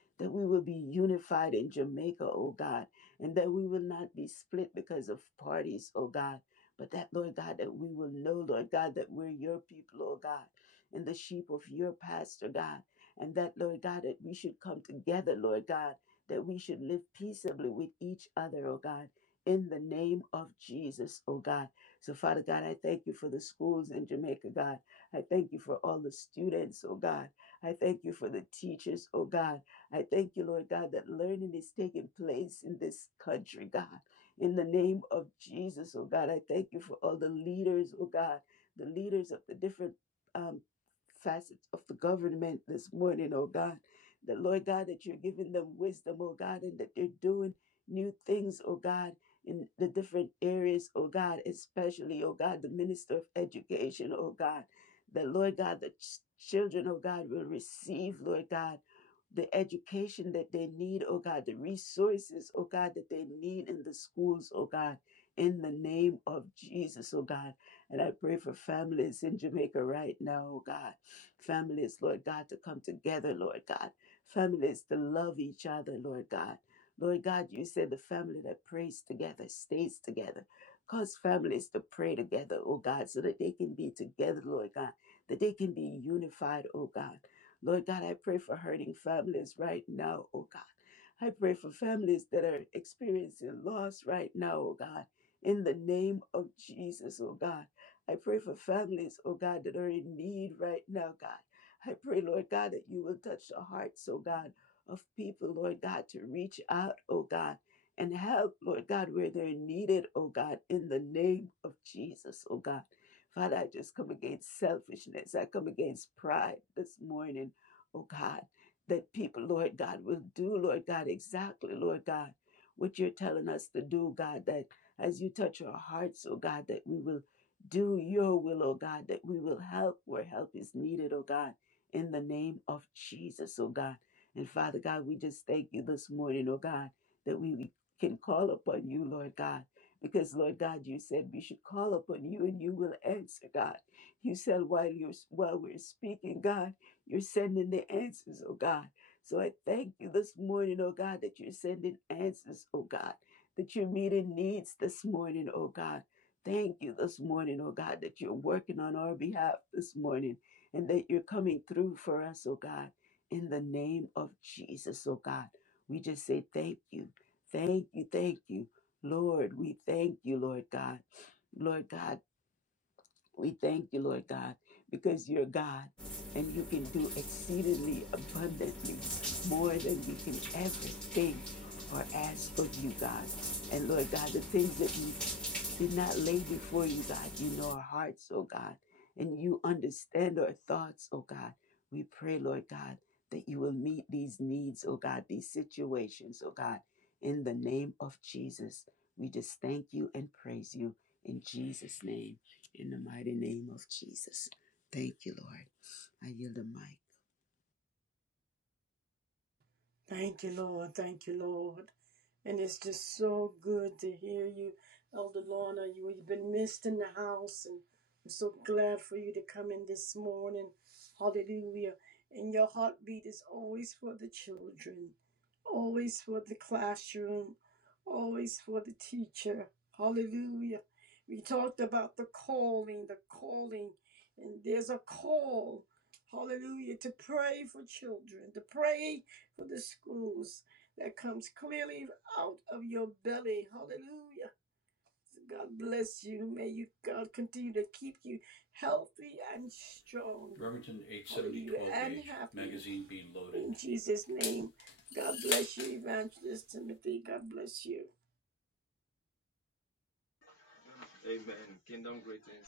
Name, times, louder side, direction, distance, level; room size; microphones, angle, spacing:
voice 1, 0.2-6.4 6.8-10.5 10.9-12.8 13.2-15.9 16.3-19.1 19.5-34.0 34.4-38.4 38.8-39.9 40.3-40.6 41.2-41.4 41.9-43.8 44.2-47.5 47.9-49.1 49.4-54.6 55.1-59.0 59.3-65.0 65.4-73.9 74.3-76.6 77.0-84.9 85.3-87.2 87.6-95.0 95.4-104.5 104.9-107.6 108.0-112.8 113.4-117.5 117.9-118.4 118.9-122.3 122.8-124.6 125.0-127.2 127.7-131.5 131.9-134.0 134.3-136.9 137.3-137.7 138.0-139.6 140.0-143.3 143.5-146.7 147.1-153.1 153.6-156.0 156.4-160.4 160.7-162.9 163.3-165.5 165.9-167.1 167.5-168.7 169.0-172.2 173.4-175.9 176.3-179.0 179.4-183.3 183.7-185.1 185.8-188.8 189.2-191.5 191.9-193.0 193.3-196.8 197.2-198.8 199.2-200.9 201.2-202.4 202.7-204.5 204.9-206.9, left 4 dB, 40° left, 0.3 m, -36 dB
sound 1, 176.0-187.7, equal, 5° left, 0.8 m, -42 dB
voice 2, 210.1-211.9 212.4-217.8 218.2-225.1 225.6-227.5 228.1-229.7 229.9-230.8 231.3-233.9 234.4-235.8 236.3-240.6 241.0-244.5 245.4-250.7 251.3-252.8 253.5-258.1, right 3 dB, 50° right, 0.5 m, -38 dB
sound 2, 250.6-253.8 254.2-255.9, left 3 dB, 65° left, 0.7 m, -41 dB
voice 3, 260.4-262.6, right 1 dB, 85° left, 1.2 m, -46 dB
2.7 x 2.1 x 2.2 m
head